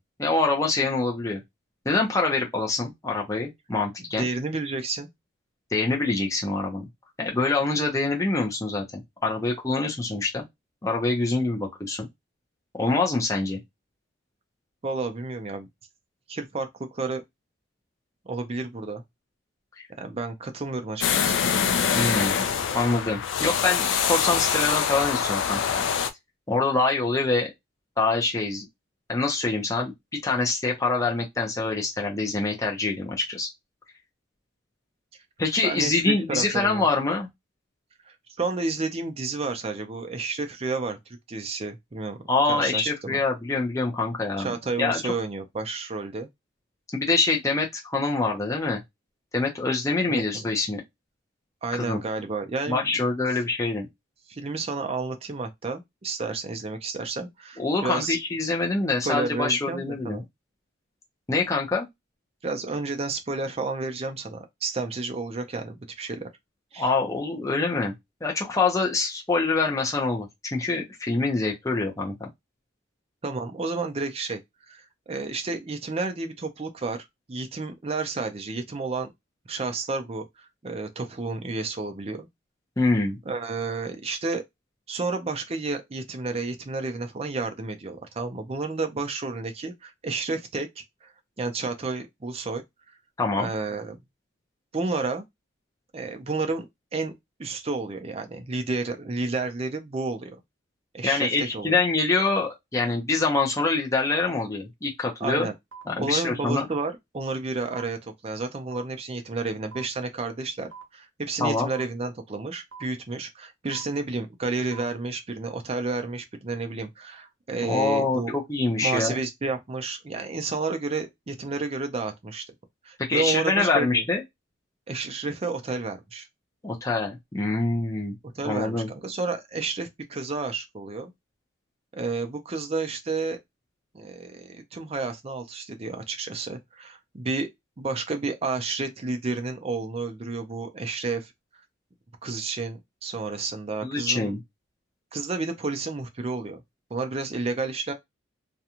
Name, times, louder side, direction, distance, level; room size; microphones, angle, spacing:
voice 1, 0.2-1.4 1.9-4.3 5.7-6.9 7.2-10.4 10.8-12.1 12.8-13.6 19.8-19.9 21.9-22.4 22.7-25.9 26.5-27.5 28.0-28.7 29.1-33.5 35.4-37.3 42.3-45.0 46.9-48.8 49.3-50.8 51.7-52.0 52.7-53.9 57.6-60.2 61.3-61.9 66.8-67.9 68.2-72.3 82.8-83.2 93.2-93.5 101.0-105.5 105.9-106.7 111.4-111.7 117.6-119.1 123.1-124.2 126.6-128.1 128.4-128.9 143.8-144.4, left 3 dB, 15° left, 0.6 m, -25 dB
voice 2, 4.2-5.1 14.8-15.7 16.3-17.2 18.3-19.0 20.0-21.4 35.6-36.8 38.1-41.0 41.3-42.2 42.5-43.2 44.4-46.3 50.1-50.5 51.6-52.9 54.3-58.2 59.1-60.2 62.4-66.2 66.7-66.9 73.2-74.4 74.7-77.0 77.3-79.1 79.5-82.3 83.3-84.4 84.9-90.7 91.0-91.1 91.4-92.6 93.4-94.0 94.7-95.2 95.9-96.7 96.9-100.4 100.9-101.8 105.2-105.5 106.0-118.3 118.8-122.4 122.8-124.0 124.9-126.3 128.3-131.1 131.9-133.4 133.9-137.5 137.8-141.3 142.2-144.3 145.1-146.6 146.9-147.9, right 3 dB, 30° right, 0.5 m, -31 dB
sound 1, 21.0-26.1, left 8 dB, 70° left, 0.4 m, -24 dB
sound 2, 105.7-105.8 106.7-106.8 107.7-107.8 108.7-108.8 109.7-109.8 110.7-110.8 111.7-111.8 112.7-112.8 113.7-113.8 114.7-114.8, right 6 dB, 70° right, 0.8 m, -42 dB
2.4 x 2.2 x 2.9 m
head